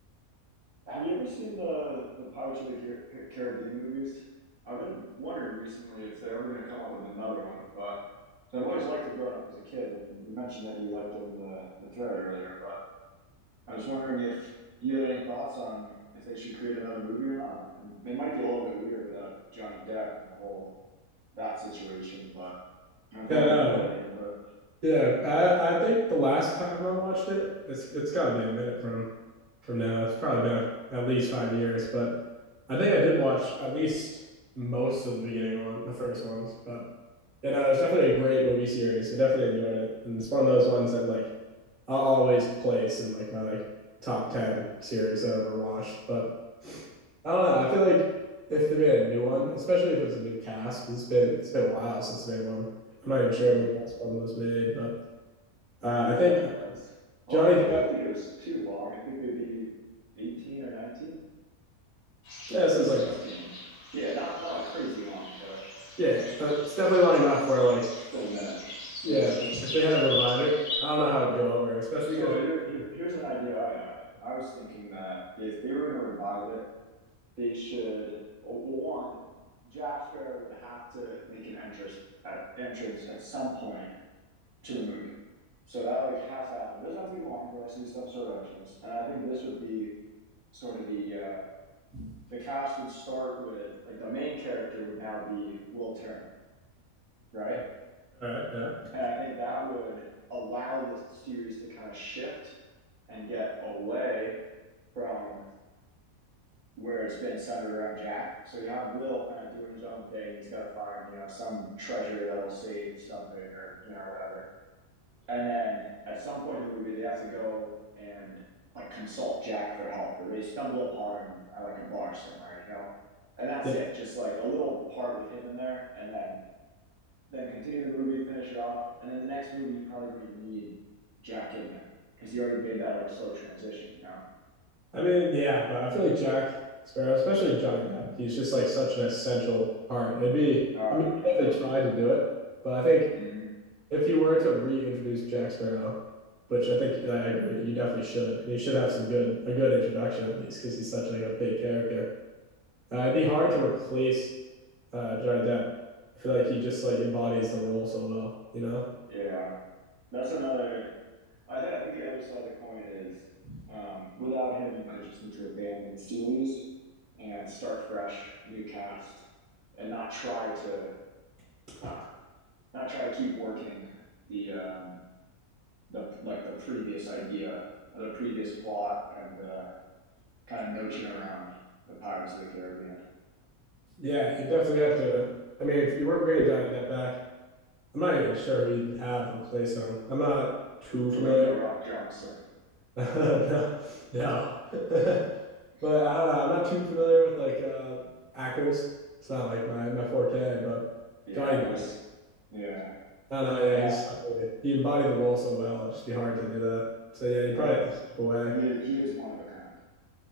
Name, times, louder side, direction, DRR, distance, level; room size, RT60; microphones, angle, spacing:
voice 1, 0.9-4.2 4.6-7.9 8.5-11.7 11.9-12.7 13.7-14.5 14.8-15.9 16.3-20.7 21.3-22.5 23.1-24.4 53.3-53.7 56.2-56.9 57.3-59.7 60.1-61.2 62.7-62.9 63.2-63.6 63.9-65.6 68.1-68.6 69.0-69.2 72.1-76.6 77.4-78.2 78.4-79.2 79.6-81.9 82.2-84.0 84.6-85.1 85.7-89.9 90.5-91.4 92.3-96.2 97.3-97.6 98.9-100.0 100.3-102.5 103.1-104.4 104.9-105.5 106.8-114.4 115.3-117.7 118.0-118.4 118.7-122.8 123.4-126.4 127.3-130.7 131.2-131.9 132.2-134.2 140.7-141.5 143.1-143.5 159.1-159.5 160.1-160.9 161.5-163.2 163.7-166.6 167.2-169.1 169.8-170.9 171.8-172.0 172.7-174.0 174.3-175.0 175.9-177.6 177.9-179.7 180.5-181.6 181.9-183.0 191.1-192.4 195.7-195.8 201.3-201.9 202.5-203.0 203.7-203.9 207.5-207.8 208.5-209.7, right 1 dB, 65° right, -10 dB, 1.2 m, -35 dB
voice 2, 23.3-23.8 24.8-29.1 29.7-32.1 32.7-34.1 34.6-36.8 37.4-41.2 41.9-43.6 44.0-46.3 46.6-46.8 47.2-48.1 48.5-52.7 53.0-54.9 55.8-56.5 57.3-57.8 62.5-63.1 66.0-67.9 69.0-72.3 91.9-92.1 98.2-98.8 123.6-123.7 134.9-136.5 136.9-141.0 141.4-142.3 142.6-143.1 143.9-145.9 146.5-152.1 152.9-154.3 154.9-155.7 156.2-158.9 163.4-163.6 184.0-185.3 185.6-187.2 187.9-190.5 190.8-191.5 193.0-195.3 195.8-198.0 198.3-198.9 199.3-200.8 201.3-201.8 203.3-206.8 207.2-208.6, equal, 40° right, -9 dB, 0.9 m, -27 dB
sound 1, 62.2-70.8, left 2 dB, 90° left, 1.3 m, -38 dB
2.9 x 2.5 x 2.8 m, 1.1 s
omnidirectional pair, 1.5 m